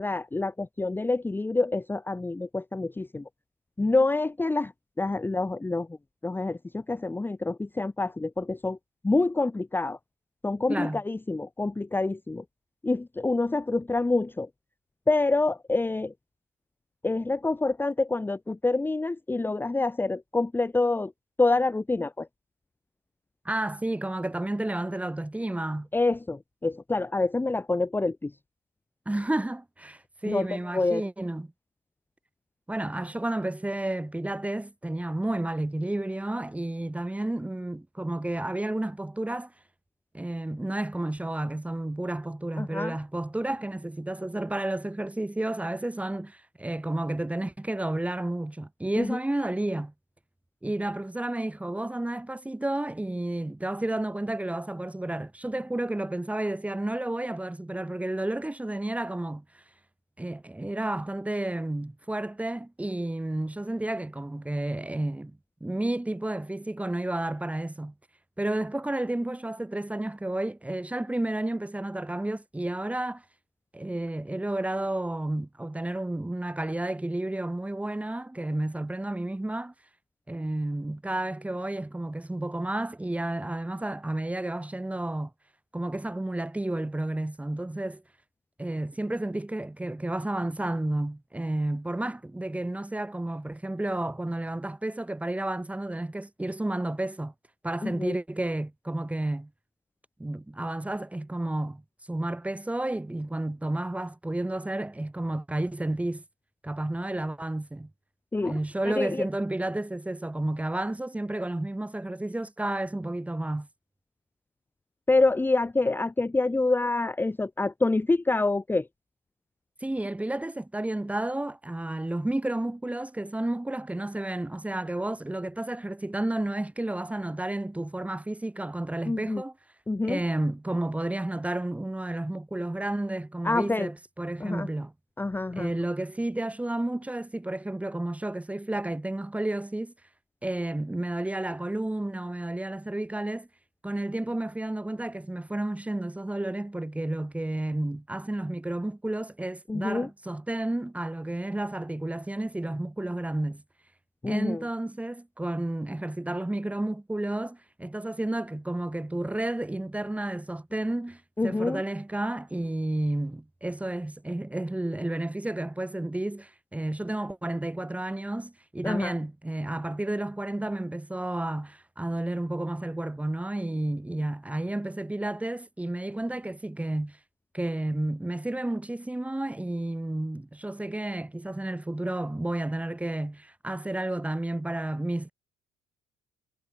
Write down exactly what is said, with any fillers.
la, la cuestión del equilibrio, eso a mí me cuesta muchísimo. No es que las, las, los, los, los ejercicios que hacemos en CrossFit sean fáciles, porque son muy complicados, son complicadísimos, claro. complicadísimos, y uno se frustra mucho, pero eh, es reconfortante cuando tú terminas y logras de hacer completo toda la rutina, pues. Ah, sí, como que también te levante la autoestima. Eso, eso, claro, a veces me la pone por el piso. Sí, no me imagino. Bueno, yo cuando empecé Pilates tenía muy mal equilibrio y también mmm, como que había algunas posturas, eh, no es como el yoga, que son puras posturas, Ajá. pero las posturas que necesitas hacer para los ejercicios a veces son eh, como que te tenés que doblar mucho. Y eso uh-huh. a mí me dolía. Y la profesora me dijo, vos anda despacito y te vas a ir dando cuenta que lo vas a poder superar. Yo te juro que lo pensaba y decía, no lo voy a poder superar, porque el dolor que yo tenía era como, eh, era bastante fuerte y yo sentía que como que eh, mi tipo de físico no iba a dar para eso. Pero después con el tiempo, yo hace tres años que voy, eh, ya el primer año empecé a notar cambios y ahora eh, he logrado obtener un, una calidad de equilibrio muy buena, que me sorprendo a mí misma. Eh, cada vez que voy es como que es un poco más y a, además a, a medida que vas yendo como que es acumulativo el progreso, entonces eh, siempre sentís que, que, que vas avanzando, eh, por más de que no sea como por ejemplo cuando levantás peso, que para ir avanzando tenés que ir sumando peso para sentir uh-huh. que como que avanzás, es como sumar peso y, y cuanto más vas pudiendo hacer es como que ahí sentís capaz, ¿no? El avance. Sí. Eh, yo lo que siento en Pilates es eso, como que avanzo siempre con los mismos ejercicios cada vez un poquito más. Pero, ¿y a qué, a qué te ayuda eso? ¿A tonifica o qué? Sí, el Pilates está orientado a los micromúsculos, que son músculos que no se ven. O sea, que vos lo que estás ejercitando no es que lo vas a notar en tu forma física contra el espejo, uh-huh. eh, como podrías notar un, uno de los músculos grandes, como ah, bíceps, okay. por ejemplo. Uh-huh. Ajá, ajá. Eh, lo que sí te ayuda mucho es si, por ejemplo, como yo que soy flaca y tengo escoliosis, eh, me dolía la columna o me dolía las cervicales, con el tiempo me fui dando cuenta de que se me fueron yendo esos dolores porque lo que hacen los micromúsculos es uh-huh. dar sostén a lo que es las articulaciones y los músculos grandes. Uh-huh. Entonces, con ejercitar los micromúsculos, estás haciendo que como que tu red interna de sostén uh-huh. se fortalezca y eso es, es, es el, el beneficio que después sentís. Eh, yo tengo cuarenta y cuatro años y también eh, a partir de los cuarenta me empezó a, a doler un poco más el cuerpo, ¿no? Y, y a, ahí empecé Pilates y me di cuenta de que sí, que, que me sirve muchísimo y yo sé que quizás en el futuro voy a tener que hacer algo también para mis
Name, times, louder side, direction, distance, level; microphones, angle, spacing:
voice 1, 0.0-3.2 3.8-4.7 5.0-5.9 6.2-8.8 9.0-10.0 10.4-12.4 12.8-14.5 15.1-16.1 17.0-21.1 21.4-22.3 25.9-28.3 30.3-30.5 30.7-31.0 42.6-42.9 49.0-49.2 97.8-98.1 108.3-108.5 108.9-109.3 115.1-118.9 129.1-129.4 129.9-130.2 133.4-133.9 134.4-134.7 135.2-135.7 149.7-150.1 154.2-154.6 161.4-161.8 168.8-169.1, left 3 dB, 10° left, 1.0 m, -26 dB
voice 2, 10.7-11.0 23.4-25.9 29.0-31.5 32.7-39.5 40.1-49.9 50.6-59.6 60.2-67.9 68.4-73.2 73.7-79.7 80.3-85.3 85.7-88.0 88.6-97.3 97.6-99.5 100.2-101.8 102.1-106.2 106.6-107.9 108.4-113.7 119.8-129.5 130.0-134.9 135.5-139.9 140.4-143.5 143.8-153.6 154.3-177.2 177.5-185.3, right 1 dB, 10° right, 1.6 m, -31 dB
cardioid pair, 110°, 17 cm